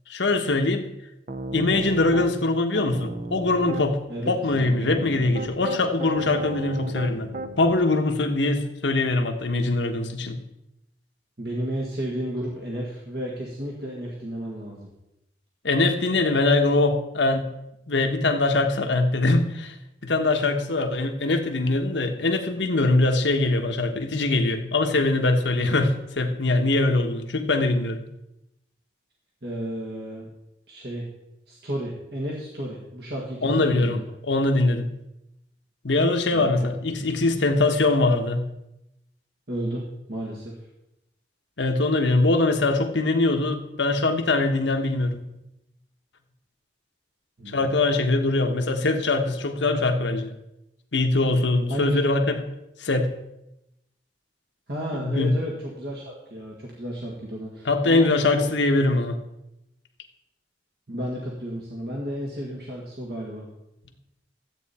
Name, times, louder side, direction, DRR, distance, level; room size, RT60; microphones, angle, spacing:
voice 1, 0.1-0.8 1.5-4.0 4.3-10.4 15.6-17.5 17.9-19.7 20.0-28.0 33.4-34.0 34.3-34.9 35.8-38.4 41.6-45.3 47.5-50.3 50.9-52.5 52.8-53.1 55.0-55.3 57.6-59.2, left 2 dB, 85° left, 6 dB, 1.2 m, -22 dB
Piano, 1.3-2.3 2.7-3.9 4.5-7.7, right 1 dB, 45° right, 0.7 m, -34 dB
voice 2, 11.4-14.9 29.4-30.3 30.7-31.1 31.5-34.0 36.3-36.5 37.0-37.2 39.5-40.5 47.4-47.7 51.7-52.0 54.7-58.5 60.9-63.5, equal, 60° right, -2 dB, 1.8 m, -32 dB
13.5 x 8.4 x 4.3 m, 0.89 s
head